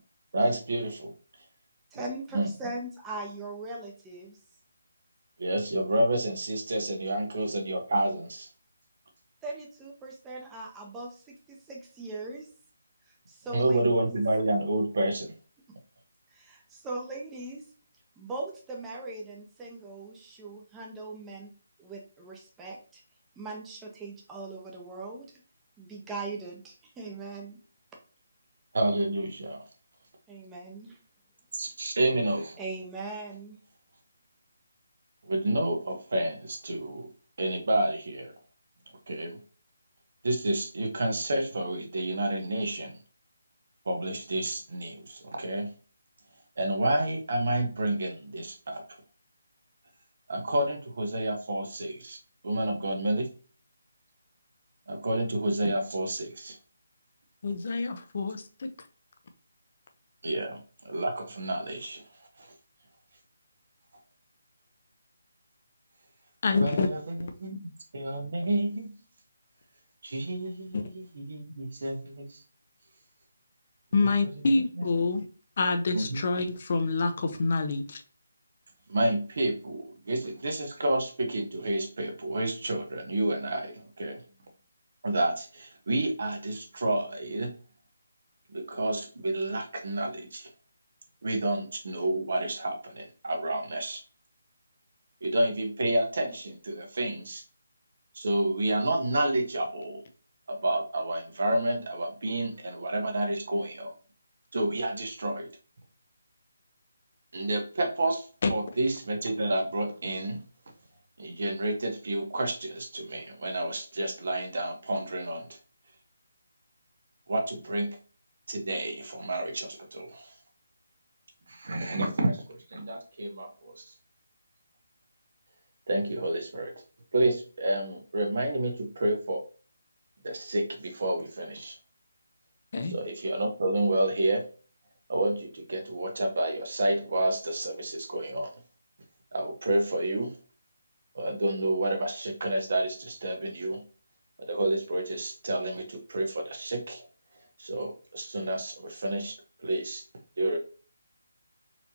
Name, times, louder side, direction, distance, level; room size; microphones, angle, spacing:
voice 1, 0.3-1.1 2.3-2.5 5.4-8.5 13.5-15.3 28.7-29.6 31.5-32.6 35.3-37.1 37.4-38.3 39.1-39.4 40.2-42.9 43.9-45.7 46.6-48.8 50.3-52.2 52.4-53.3 54.9-56.6 60.2-62.0 62.4-62.5 66.5-68.9 70.0-72.4 74.0-74.1 74.8-74.9 75.9-76.2 78.9-84.2 85.0-87.5 88.5-90.5 91.2-94.0 95.2-97.4 98.1-100.0 100.5-103.9 104.5-105.5 107.3-110.4 111.2-115.5 117.3-118.0 118.5-120.3 121.5-123.8 125.9-126.7 127.1-129.4 130.2-131.8 132.9-134.4 135.1-138.5 139.3-140.3 141.1-143.8 144.5-147.1 147.6-149.3 149.6-150.0 150.4-150.6, right 1 dB, 60° right, 0.9 m, -29 dB
voice 2, 1.9-4.4 9.4-12.5 13.3-14.2 16.3-17.7 18.2-21.5 21.8-23.0 23.4-25.4 25.8-27.6 30.3-31.0 32.6-33.6, right 2 dB, 10° right, 0.8 m, -40 dB
voice 3, 57.4-58.7 66.4-66.9 70.7-70.8 73.9-75.3 75.6-78.0 108.4-108.5 132.7-133.0, left 3 dB, 50° left, 0.7 m, -27 dB
4.3 x 2.7 x 2.8 m
figure-of-eight pair, 160°, 0 cm